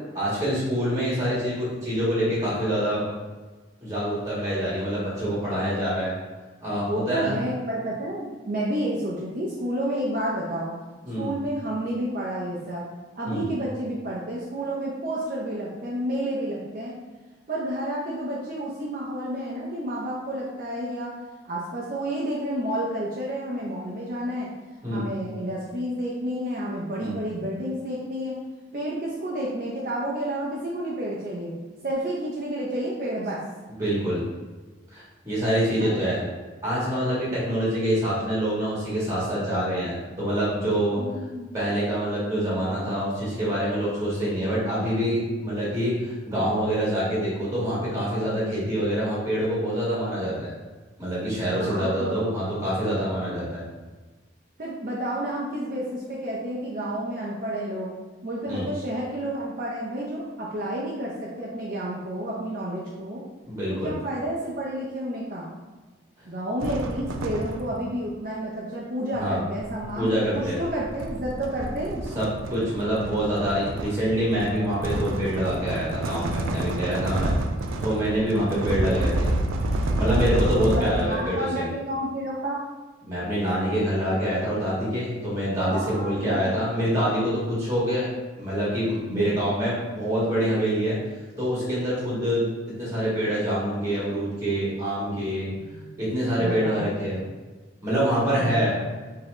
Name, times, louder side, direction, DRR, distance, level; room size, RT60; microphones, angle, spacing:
voice 1, 0.1-3.0 3.8-6.1 6.6-7.4 11.0-11.3 13.3-13.5 24.8-25.1 27.0-27.1 33.8-34.2 34.9-36.2 36.6-41.0 41.5-50.5 51.0-53.6 58.5-58.6 63.5-63.9 69.2-69.4 70.0-70.6 72.1-77.3 77.8-79.3 80.0-81.6 83.0-88.1 88.4-91.0 91.4-92.5 92.8-95.5 96.0-97.2 97.8-98.7, equal, 15° right, -7 dB, 1.4 m, -26 dB
voice 2, 6.9-10.7 11.2-12.8 13.1-16.9 17.5-21.1 21.4-24.5 24.9-28.4 28.7-31.5 31.8-33.4 35.8-35.9 41.0-41.5 51.5-52.6 54.6-57.9 58.2-63.2 63.7-65.5 66.2-72.0 78.3-78.8 80.7-82.6 85.7-86.6 89.1-89.6 95.6-96.0 96.4-96.9 98.4-98.7, right 1 dB, 45° right, -5 dB, 0.6 m, -30 dB
sound 1, 66.6-67.9 69.1-81.4, right 1 dB, 85° right, 0.4 m, -29 dB
4.8 x 2.8 x 3.1 m, 1.3 s
head